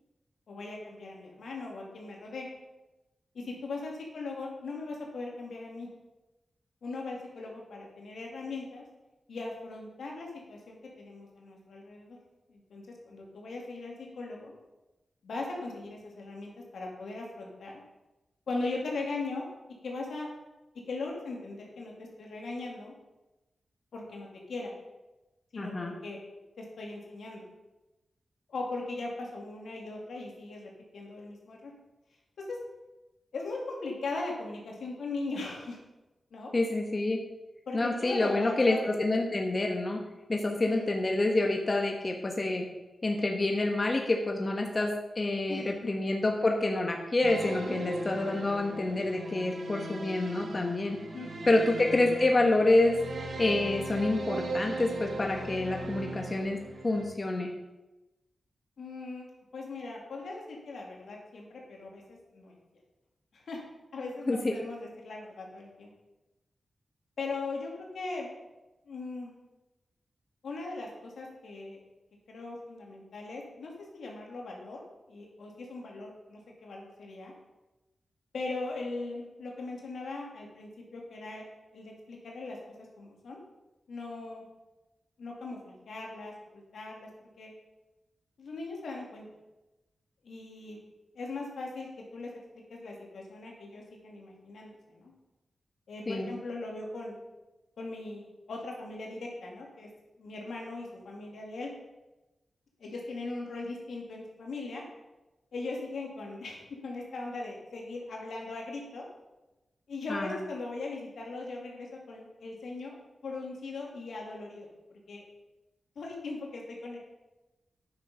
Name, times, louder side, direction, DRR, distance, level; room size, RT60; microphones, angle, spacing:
voice 1, 0.5-2.5 3.3-5.9 6.8-8.8 9.3-12.2 12.5-14.5 15.2-17.8 18.5-19.4 19.8-20.3 20.9-22.9 23.9-24.7 25.5-26.2 26.6-27.5 28.5-31.7 32.4-32.6 33.3-35.8 36.3-36.5 37.7-38.9 40.6-40.9 45.5-45.9 51.1-51.6 58.8-59.3 59.5-62.6 63.3-63.6 63.9-65.9 67.2-68.3 68.9-69.3 70.4-71.8 72.3-74.8 75.1-77.3 78.3-81.4 81.7-83.4 83.9-84.4 85.2-87.1 87.4-87.5 88.4-89.3 90.2-90.8 91.1-92.3 92.7-95.1 95.9-97.2 97.8-99.9 100.2-101.7 102.8-104.8 105.5-109.0 109.9-113.0 113.2-115.2 116.0-117.0, left 3 dB, 85° left, -1 dB, 2.3 m, -39 dB
voice 2, 25.6-25.9 36.5-37.2 37.7-40.0 40.3-42.7 43.0-51.0 51.5-53.0 53.4-56.6 56.8-57.5 64.3-64.5 96.1-96.3 110.1-110.4, left 2 dB, 35° left, 2 dB, 1.1 m, -27 dB
sound 1, 47.2-57.0, right 2 dB, 65° right, 1.3 m, -38 dB
9.4 x 6.6 x 5.4 m, 1.0 s
cardioid pair, 75°, 0 cm